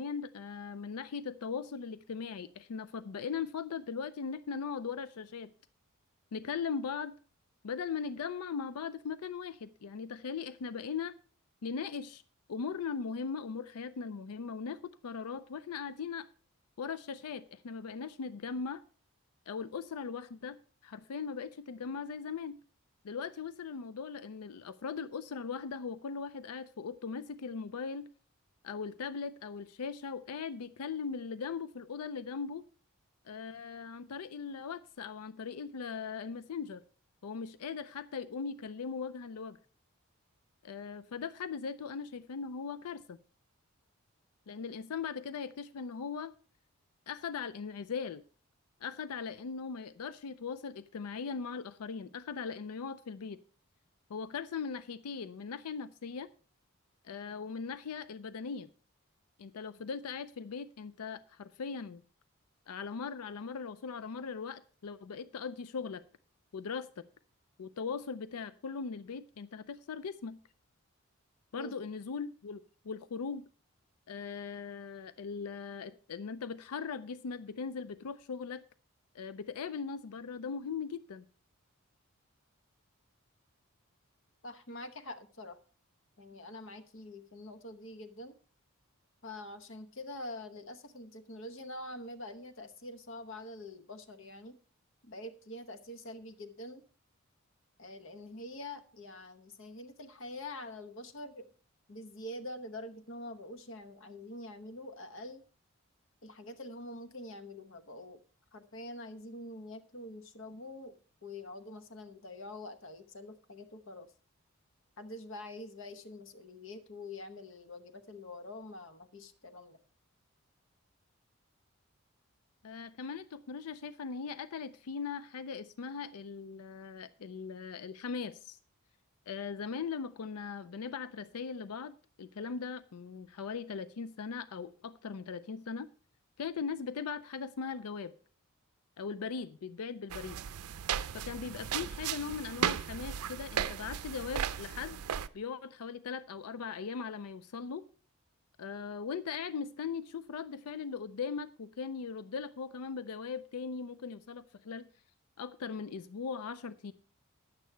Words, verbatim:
آه، من ناحية التواصل الاجتماعي احنا فض- بقينا نفضل دلوقتي ان احنا نقعد ورا الشاشات نكلم بعض بدل ما نتجمع مع بعض في مكان واحد. يعني تخيلي احنا بقينا نناقش امورنا المهمة، امور حياتنا المهمة، وناخد قرارات واحنا قاعدين ورا الشاشات. احنا ما بقيناش نتجمع، او الاسرة الواحدة حرفيا ما بقتش تتجمع زي زمان. دلوقتي وصل الموضوع لان الافراد الاسرة الواحدة هو كل واحد قاعد في اوضته ماسك الموبايل او التابلت او الشاشة وقاعد بيكلم اللي جنبه في الاوضة اللي جنبه آه عن طريق الواتس او عن طريق ال- الماسنجر. هو مش قادر حتى يقوم يكلمه وجها لوجه. آه فده في حد ذاته انا شايفاه ان هو كارثة، لان الانسان بعد كده يكتشف ان هو اخد على الانعزال، اخد على انه ما يقدرش يتواصل اجتماعيا مع الاخرين، اخد على انه يقعد في البيت. هو كارثة من ناحيتين، من الناحية النفسية آه ومن الناحية البدنية. انت لو فضلت قاعد في البيت انت حرفيا على مر على مر العصور، على مر الوقت، لو بقيت تقضي شغلك ودراستك والتواصل بتاعك كله من البيت انت هتخسر جسمك. برضو النزول وال- والخروج، آه ال- ان انت بتحرك جسمك، بتنزل بتروح شغلك، آه بتقابل ناس بره، ده مهم جدا. صح، معاكي حق بصراحة. يعني أنا معاكي في النقطة دي جدا. فعشان كده للأسف التكنولوجيا نوعا ما بقى ليها تأثير صعب على البشر، يعني بقت ليها تأثير سلبي جدا. آه، لأن هي يعني سهلت الحياة على البشر بزيادة، لدرجة إن هما مبقوش يعني عايزين يعملوا أقل الحاجات اللي هما ممكن يعملوها. بقوا حرفيا عايزين ياكلوا ويشربوا ويقعدوا مثلا يضيعوا وقت أو يتسلوا في حاجات وخلاص. محدش بقى عايز بقى يشيل مسؤولياته ويعمل الواجبات اللي وراه، ما مفيش الكلام ده. آه كمان التكنولوجيا شايفة ان هي قتلت فينا حاجة اسمها ال ال الحماس. آه زمان لما كنا بنبعت رسائل لبعض، الكلام ده من حوالي ثلاثين سنة او اكتر من ثلاثين سنة، كانت الناس بتبعت حاجة اسمها الجواب او البريد، بيتبعت بالبريد. فكان بيبقى فيه حاجة نوع من انواع الحماس كده، انت بعت جواب لحد بيقعد حوالي ثلاث او اربع ايام على ما يوصل له، آه وانت قاعد مستني تشوف رد فعل اللي قدامك، وكان يرد لك هو كمان بجواب تاني ممكن يوصلك في خلال اكتر من اسبوع، عشر ايام.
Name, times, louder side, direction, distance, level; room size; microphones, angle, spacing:
voice 1, 0.0-5.5 6.3-7.1 7.6-11.1 11.6-12.2 12.5-16.3 16.8-18.8 19.5-20.6 20.8-22.6 23.0-28.1 28.6-32.6 33.3-36.8 37.2-39.6 40.6-43.2 44.5-46.3 47.1-48.2 48.8-53.4 54.1-56.3 57.0-58.7 59.4-62.0 62.7-66.0 66.5-67.0 67.6-70.4 71.5-73.5 74.1-78.6 79.1-81.2 122.6-128.6 129.3-135.9 136.4-138.1 139.0-140.4 141.1-145.0 145.3-147.9 148.6-154.9 155.4-156.9, left 5 dB, 85° left, 0.4 m, -39 dB
voice 2, 84.4-85.6 86.2-88.3 89.2-94.6 95.0-96.8 97.8-101.5 101.9-105.4 106.2-108.2 108.5-110.9 111.2-114.1 115.0-119.8, left 1 dB, 60° left, 0.9 m, -45 dB
sound 1, 140.1-145.3, right 8 dB, 85° right, 0.5 m, -36 dB
10.5 x 8.4 x 4.4 m
head